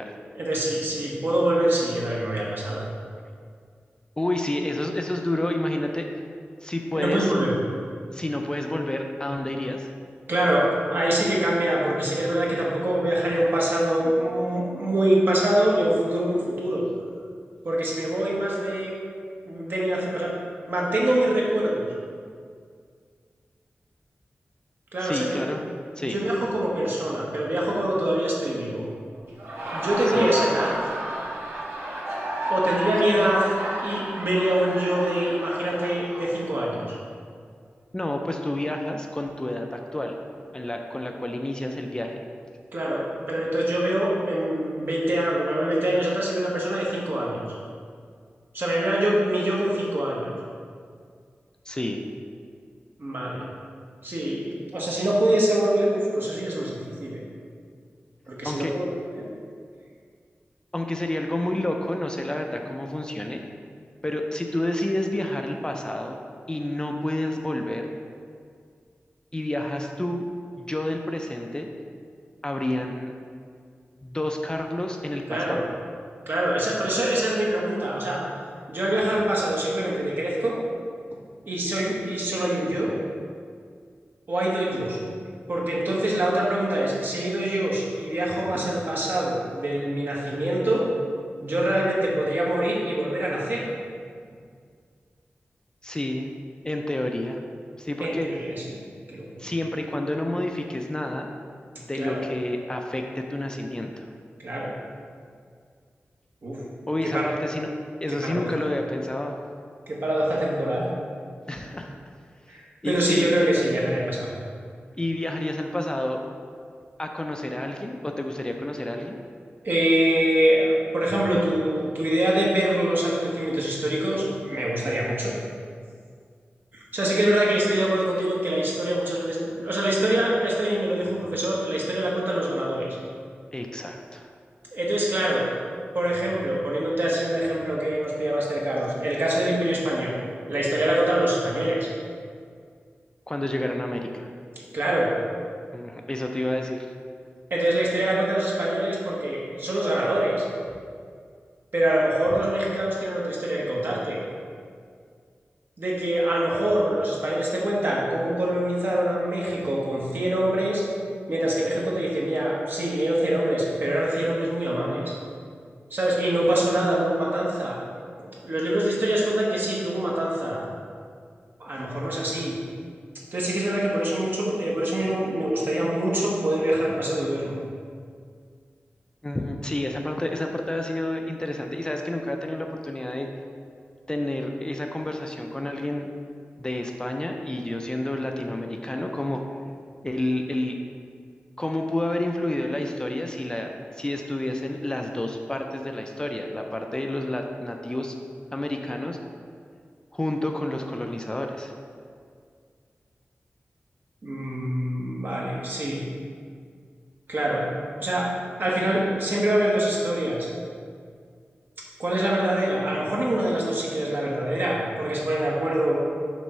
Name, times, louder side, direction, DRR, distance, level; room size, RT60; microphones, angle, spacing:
voice 1, 0.3-2.8 6.9-7.5 10.3-16.8 17.6-18.9 19.5-20.3 20.7-21.9 24.9-25.4 26.1-28.8 29.7-30.7 32.5-33.5 33.8-37.0 42.7-47.5 48.5-50.3 53.0-53.4 54.0-57.2 58.3-58.9 59.1-59.3 75.3-75.6 76.3-78.2 78.7-80.6 81.5-82.9 84.3-85.0 85.5-90.9 91.4-93.6 98.0-98.6 99.1-99.3 102.0-102.2 104.4-104.7 106.4-106.6 107.1-107.3 108.1-108.4 109.9-110.9 112.5-114.3 119.6-125.3 126.7-132.9 134.7-135.5 135.9-140.1 140.5-141.9 144.5-145.1 147.5-150.4 151.7-154.2 155.8-160.8 161.3-165.1 165.9-167.8 168.4-170.6 171.6-172.5 173.3-177.6 204.2-206.0 207.3-207.6 208.0-208.3 208.6-210.5 212.0-216.0, right 1 dB, 55° right, -4 dB, 1.3 m, -24 dB
voice 2, 4.2-6.1 6.6-7.3 8.1-9.9 25.0-25.6 26.0-26.2 30.1-30.3 37.9-40.1 40.5-42.2 51.7-52.0 58.4-58.7 60.7-63.4 64.0-66.2 66.5-67.9 69.3-70.3 70.6-71.7 72.4-73.1 74.0-75.6 95.8-96.3 96.6-97.4 97.8-98.3 99.4-101.3 101.8-104.1 106.9-107.7 108.0-109.4 111.5-112.0 112.8-113.3 115.0-116.2 117.0-119.2 133.5-134.3 143.3-144.3 145.7-146.9 179.2-183.3 184.1-186.1 186.6-189.4 190.0-190.8 191.6-198.2 198.5-199.2 200.1-201.7, left 1 dB, 20° left, 3 dB, 0.4 m, -29 dB
Laughter, 29.3-36.9, right 1 dB, 80° right, 1.2 m, -31 dB
6.1 x 3.5 x 5.5 m, 2.1 s
wide cardioid pair, 110°, 4 cm